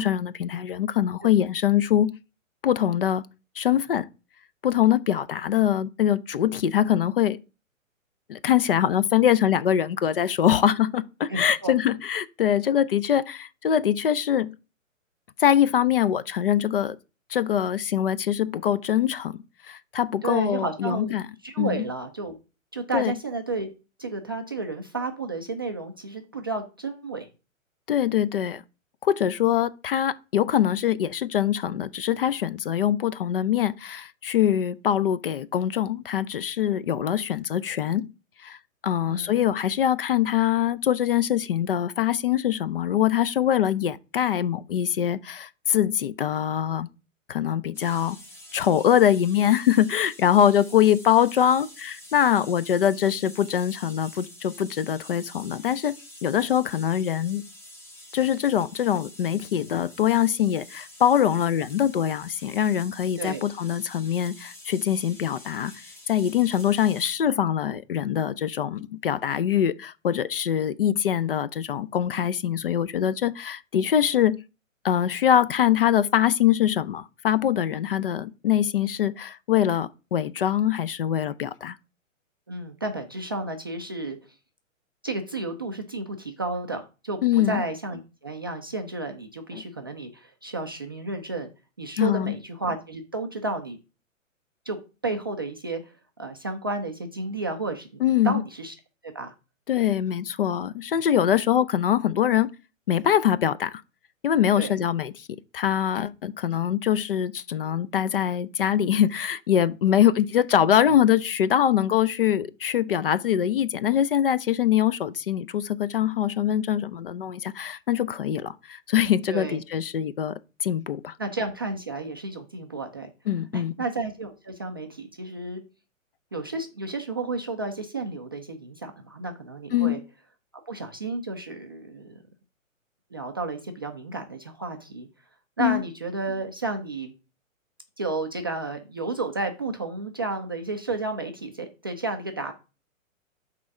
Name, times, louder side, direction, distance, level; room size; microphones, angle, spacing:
voice 1, 0.0-2.2 2.6-3.2 3.6-4.1 4.6-7.4 8.3-14.5 15.4-17.0 17.3-19.4 19.6-21.3 21.6-21.9 22.9-23.1 27.9-28.6 29.0-38.1 38.4-38.6 38.8-46.9 47.3-48.2 48.5-56.0 56.2-57.4 58.1-74.4 74.8-81.8 87.2-87.6 89.5-89.6 92.0-92.3 98.0-98.4 99.7-102.5 102.9-103.8 104.2-105.3 105.5-121.1 123.3-123.7 129.7-130.0 135.6-135.8, left 10 dB, 45° left, 0.5 m, -23 dB
voice 2, 11.3-11.7 20.2-21.2 21.4-22.4 22.7-23.7 24.0-27.3 39.1-39.5 63.2-63.4 82.5-84.2 85.0-87.2 87.5-91.5 91.8-93.8 94.7-95.9 96.2-97.9 98.2-98.7 99.0-99.3 104.6-104.7 119.3-119.6 121.2-123.1 123.5-125.6 126.3-130.0 130.7-132.2 133.1-135.1 135.6-137.1 138.0-142.5, right 3 dB, 20° right, 0.3 m, -32 dB
sound 1, 47.7-67.2, left 1 dB, 5° left, 0.8 m, -47 dB
6.0 x 4.4 x 5.9 m
hypercardioid pair, 135°, 40 cm